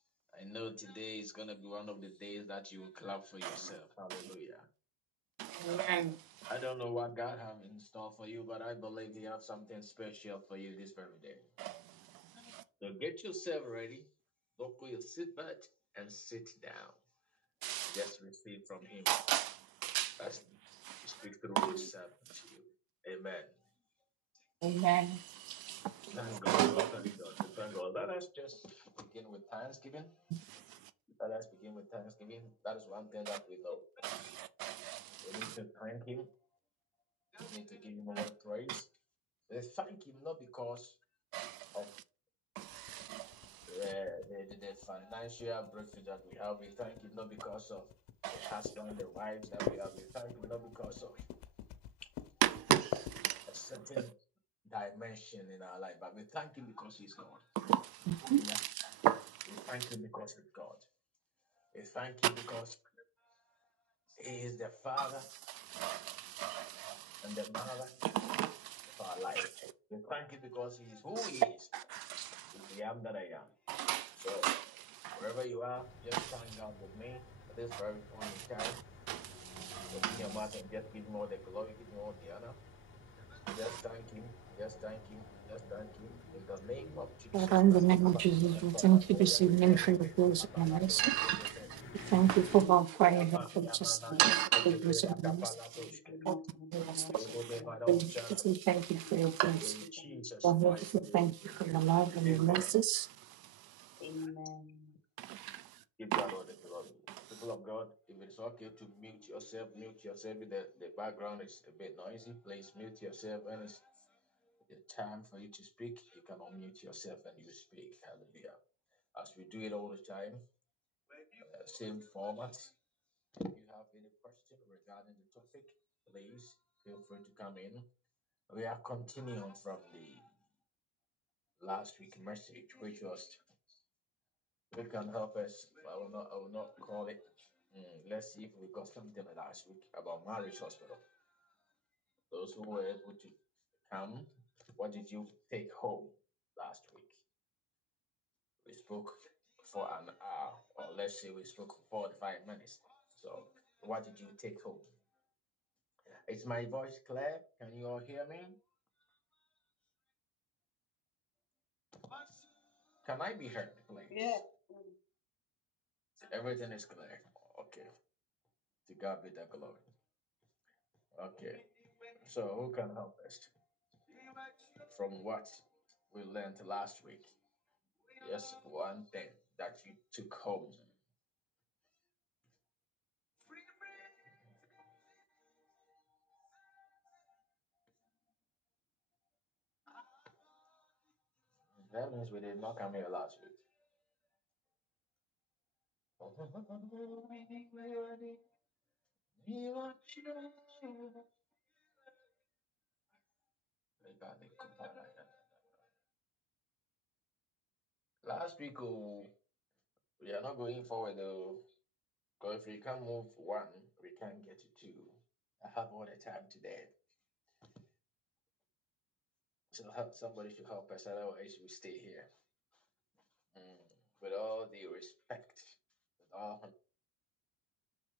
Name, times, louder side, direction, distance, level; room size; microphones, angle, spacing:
voice 1, 0.3-4.7 6.5-11.4 12.3-12.5 12.8-14.1 14.6-15.6 15.9-16.9 17.9-19.1 20.2-20.4 21.0-22.7 23.0-23.5 26.1-30.6 31.2-34.3 35.2-36.3 37.3-38.9 39.5-41.0 41.7-41.9 43.7-47.9 48.3-51.3 53.5-54.1 54.6-57.4 58.4-58.6 59.5-60.8 61.7-62.7 63.2-63.3 64.1-65.3 67.2-67.9 69.0-69.5 69.9-71.7 72.5-73.5 73.9-74.5 75.2-78.8 79.9-82.6 83.2-84.3 84.6-91.7 93.1-96.2 97.1-98.5 99.6-101.5 101.8-102.7 105.5-105.6 106.0-107.0 107.3-114.2 114.7-118.6 119.1-120.4 121.1-122.7 123.3-124.3 124.7-125.2 125.5-125.6 126.1-126.5 126.8-127.8 128.5-130.3 131.6-133.4 133.7-133.8 134.7-141.5 142.3-143.3 143.9-144.2 144.8-146.1 146.6-147.2 148.7-149.3 149.6-153.5 153.8-154.8 156.1-158.6 162.1-162.6 163.0-164.4 166.2-167.2 167.5-168.0 168.9-169.8 171.1-173.5 174.1-175.6 176.1-177.3 178.1-180.9 183.5-185.1 186.3-187.2 189.9-190.9 191.7-193.5 196.2-198.4 199.4-201.3 204.0-205.4 208.2-209.3 210.2-211.6 212.4-215.2 215.6-216.9 219.7-222.3 223.5-223.9 224.2-225.7 226.3-226.7, left 1 dB, 5° left, 1.3 m, -46 dB
voice 2, 5.4-6.5 11.6-11.8 12.5-12.6 17.6-18.0 19.1-20.2 20.9-21.1 21.6-21.7 24.6-26.2 26.5-26.9 30.5-30.6 34.0-35.5 38.2-38.3 41.3-41.6 42.6-43.3 48.2-48.5 49.6-49.7 52.4-53.4 57.6-58.7 59.0-59.5 65.7-67.2 68.0-69.0 69.4-69.5 71.9-72.8 73.7-74.1 74.4-74.6 75.0-75.2 76.1-76.2 77.7-77.8 78.6-78.7 79.1-80.2 83.5-83.6 87.3-95.4 96.3-96.4 96.7-97.0 97.9-98.1 98.4-99.6 100.4-100.8 101.1-101.3 101.6-103.1 105.2-105.6 106.1-106.2, right 14 dB, 60° right, 0.7 m, -31 dB
sound 1, 42.7-53.7, left 12 dB, 75° left, 0.9 m, -46 dB
sound 2, 75.7-92.7, left 3 dB, 30° left, 2.2 m, -53 dB
voice 3, 93.1-94.8 95.8-97.7 99.0-99.3 99.8-100.2 101.9-102.2 104.0-105.0 164.1-164.4 164.7-164.9, left 6 dB, 55° left, 2.1 m, -46 dB
6.5 x 6.4 x 5.1 m
cardioid pair, 140°, 42 cm